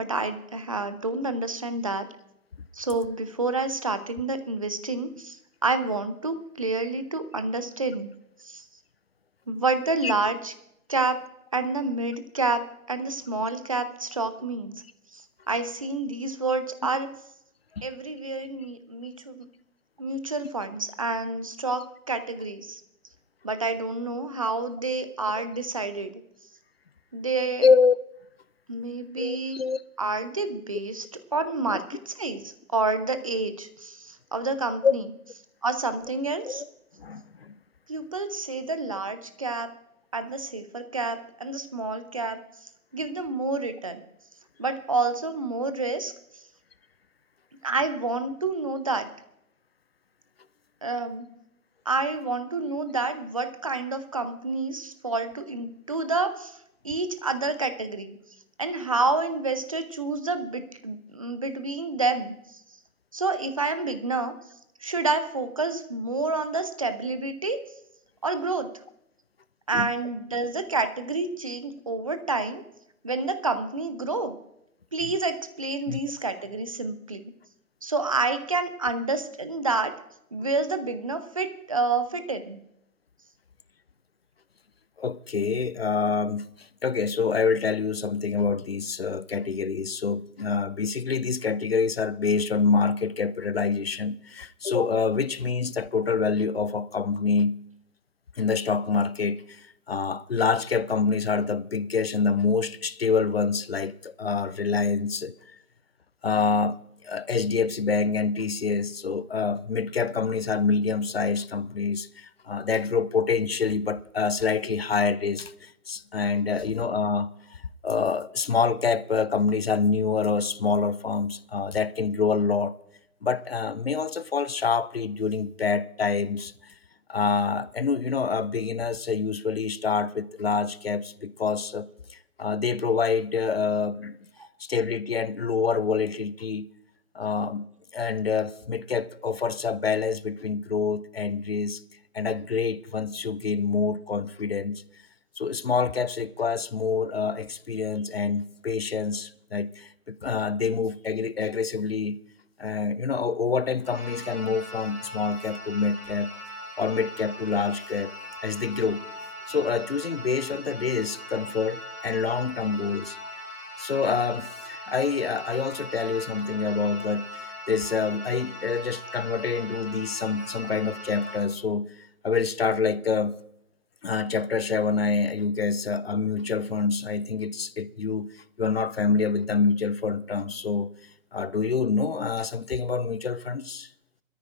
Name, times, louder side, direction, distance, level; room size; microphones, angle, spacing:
voice 1, 0.0-2.1 2.7-8.1 8.4-8.6 9.5-10.5 10.9-11.2 11.5-12.6 12.9-14.7 15.1-17.1 17.8-19.5 20.0-22.8 23.4-26.2 27.1-27.6 28.7-29.6 30.0-31.0 31.3-35.0 35.6-36.6 37.9-39.7 40.1-44.0 44.6-46.1 47.6-49.1 50.8-51.3 51.9-56.6 56.8-58.2 58.6-62.6 63.1-64.3 64.8-67.6 68.2-68.7 69.7-72.6 73.0-74.4 74.9-77.3 77.8-79.9 80.3-82.6 134.4-134.5, right 3 dB, 25° right, 0.6 m, -29 dB
voice 2, 27.6-27.9 29.2-29.8 31.7-31.8 34.8-34.9 36.4-36.6 37.0-37.5 69.7-69.9 75.0-75.1 75.9-76.0 85.0-97.6 98.4-105.3 106.2-106.8 107.0-122.7 123.2-126.7 127.1-134.2 134.6-136.7 137.1-141.8 142.1-144.8 145.4-152.2 152.6-156.3 156.8-158.1 158.4-159.0 159.5-163.2 163.8-173.4 174.0-180.9 181.3-183.9, left 5 dB, 45° left, 0.5 m, -26 dB
sound 1, 153.8-171.4, left 1 dB, 5° right, 5.5 m, -40 dB
22.0 x 13.5 x 2.5 m
figure-of-eight pair, 150°, 44 cm